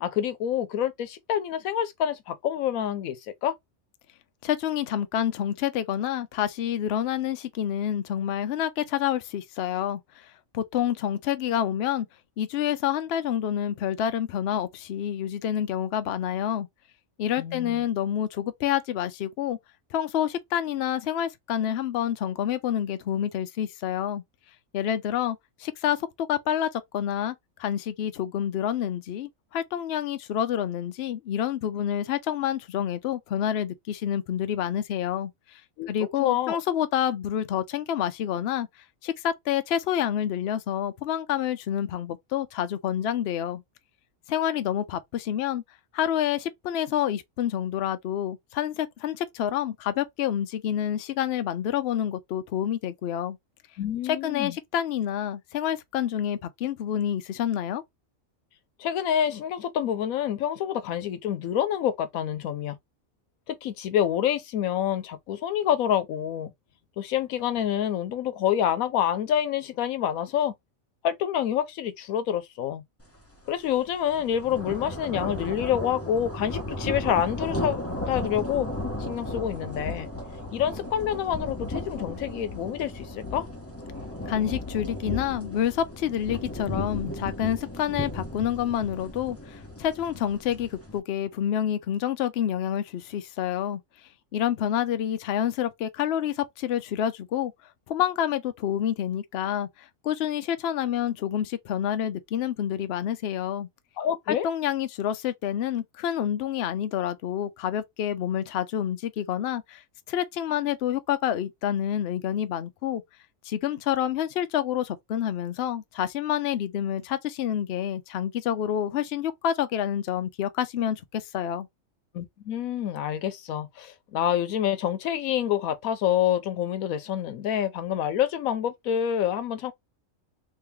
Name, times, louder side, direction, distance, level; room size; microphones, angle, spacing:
voice 1, 0.0-3.5 17.4-17.8 35.8-35.9 36.2-36.6 53.8-54.6 58.8-62.8 63.5-66.5 67.0-70.5 71.0-72.8 73.5-78.7 79.0-80.1 80.5-83.5 104.0-104.5 122.1-129.7, left 10 dB, 90° left, 1.1 m, -27 dB
voice 2, 4.4-12.1 12.4-16.7 17.2-19.6 19.9-24.2 24.7-35.6 35.9-38.7 39.0-43.6 44.3-45.6 45.9-53.4 54.0-57.8 84.3-93.8 94.3-97.5 97.9-103.7 104.3-113.0 113.4-121.7, left 10 dB, 60° left, 0.7 m, -28 dB
sound 1, 73.2-73.4 73.7-91.0, left 1 dB, 15° left, 0.7 m, -35 dB
3.1 x 2.8 x 3.5 m
omnidirectional pair, 1.4 m